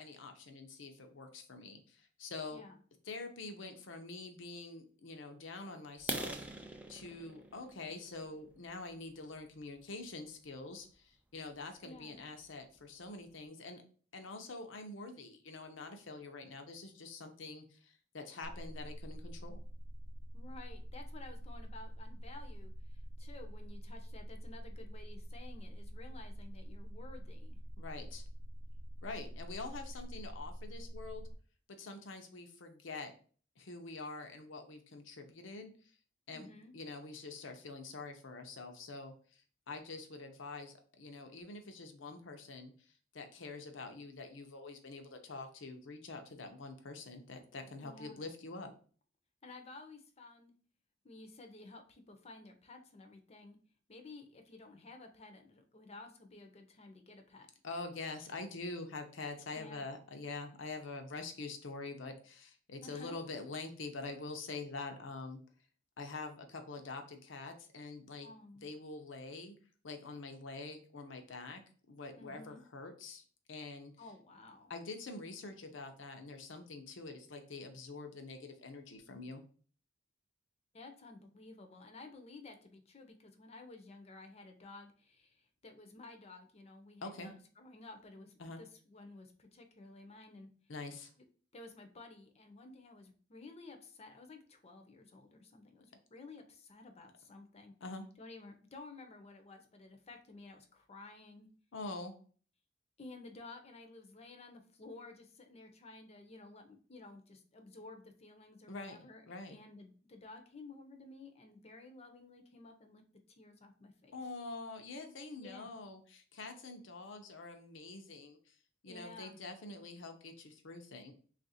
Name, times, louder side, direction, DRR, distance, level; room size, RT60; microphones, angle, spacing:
voice 1, 0.0-2.6 3.0-6.5 6.9-13.8 14.1-19.6 27.8-28.2 29.0-31.2 31.8-33.1 33.6-35.7 36.3-36.5 36.7-39.4 39.7-48.7 57.6-65.4 66.0-68.3 68.6-69.5 69.8-71.6 71.9-73.9 74.7-79.4 87.0-87.3 88.4-88.6 90.7-91.1 97.8-98.0 101.7-102.1 108.7-109.6 114.1-118.6 118.8-121.1, left 3 dB, 80° left, 5 dB, 0.7 m, -46 dB
voice 2, 2.5-2.8 11.8-12.2 20.3-27.6 29.6-29.7 36.3-36.7 47.8-48.2 49.4-50.5 51.0-53.6 53.9-57.5 59.5-59.8 62.8-63.2 68.2-68.7 72.2-72.6 74.0-74.7 80.7-90.5 91.5-97.7 98.2-101.5 103.0-109.2 109.5-113.0 113.3-114.2 115.4-115.7 118.8-119.4, left 3 dB, 35° left, 5 dB, 0.6 m, -53 dB
sound 1, 6.0-9.7 10.3-10.5 10.9-11.0 11.4-11.6 11.9-12.0 12.5-12.6 12.8-13.3, right 2 dB, 10° right, 0.3 m, -44 dB
sound 2, 18.4-31.4, equal, 70° right, 0.5 m, -45 dB
3.4 x 2.5 x 4.1 m, 0.43 s
head